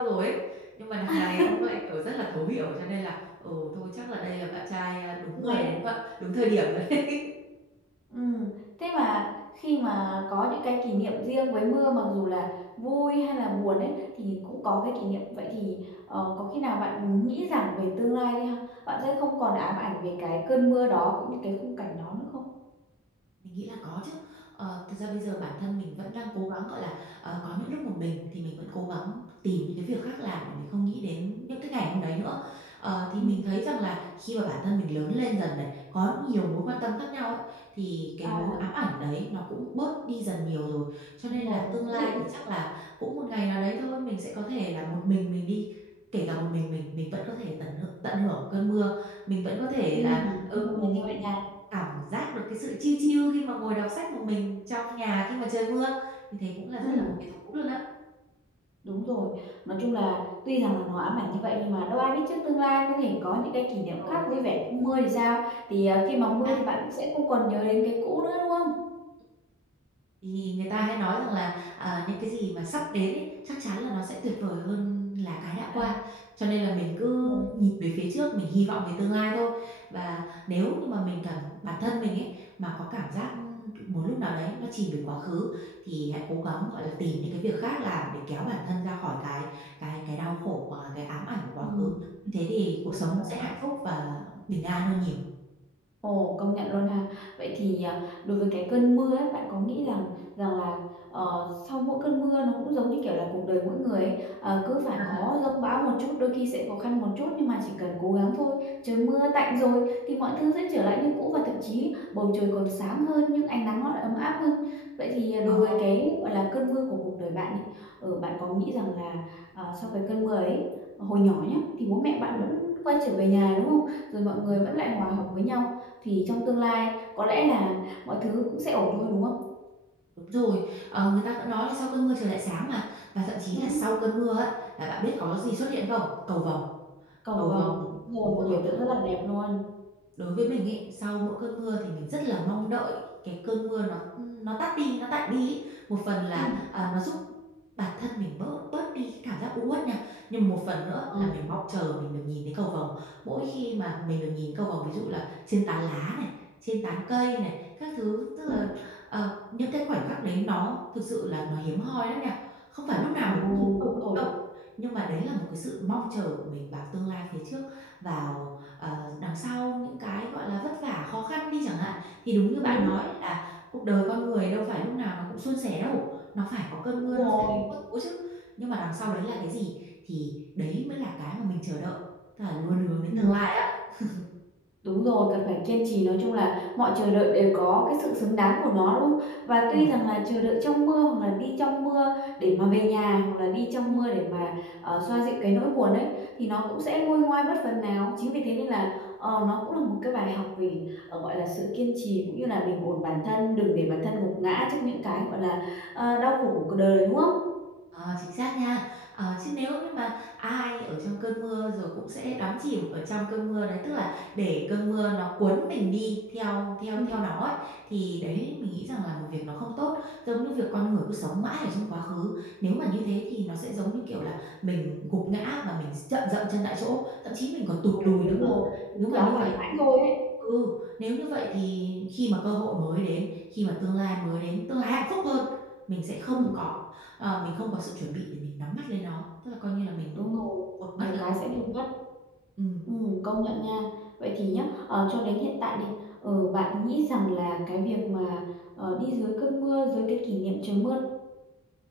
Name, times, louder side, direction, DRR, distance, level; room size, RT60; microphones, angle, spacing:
voice 1, 0.0-7.2 14.5-14.6 23.4-45.8 46.1-50.9 51.7-57.1 57.5-57.8 64.0-64.4 66.4-66.5 70.2-91.9 92.3-95.2 104.9-105.2 115.5-115.8 122.3-122.4 124.7-124.8 130.2-136.6 137.4-137.9 138.2-138.6 140.2-142.9 143.2-147.2 147.8-156.3 156.6-164.3 164.8-177.3 177.9-180.3 180.6-181.9 182.4-184.3 189.7-189.9 193.9-194.0 207.9-228.5 228.9-229.5 230.4-235.4 235.9-240.2 241.0-241.4 242.6-242.9, right 2 dB, 30° right, -5 dB, 0.4 m, -30 dB
voice 2, 1.1-1.5 5.4-5.7 8.1-8.5 8.8-9.3 9.6-12.5 12.8-15.8 16.1-18.6 18.9-22.4 33.2-33.4 38.2-38.6 41.3-42.2 49.9-51.4 56.8-57.1 58.8-60.2 60.4-68.7 75.7-75.9 77.2-77.5 91.6-92.0 92.9-93.4 96.0-100.1 100.4-100.8 101.1-120.6 121.0-125.7 126.0-126.9 127.2-129.4 133.5-133.8 137.2-137.8 138.1-139.6 146.3-146.6 151.1-151.3 158.5-158.6 163.2-164.2 172.6-172.9 177.0-177.6 183.1-183.3 184.8-207.3 217.0-217.1 228.0-228.6 229.1-230.1 236.3-236.5 240.1-240.6 241.0-241.9 242.9-243.9 244.2-245.9 246.2-248.4 248.8-251.0, equal, 5° left, -8 dB, 0.9 m, -27 dB
3.4 x 2.3 x 2.8 m, 1.1 s
head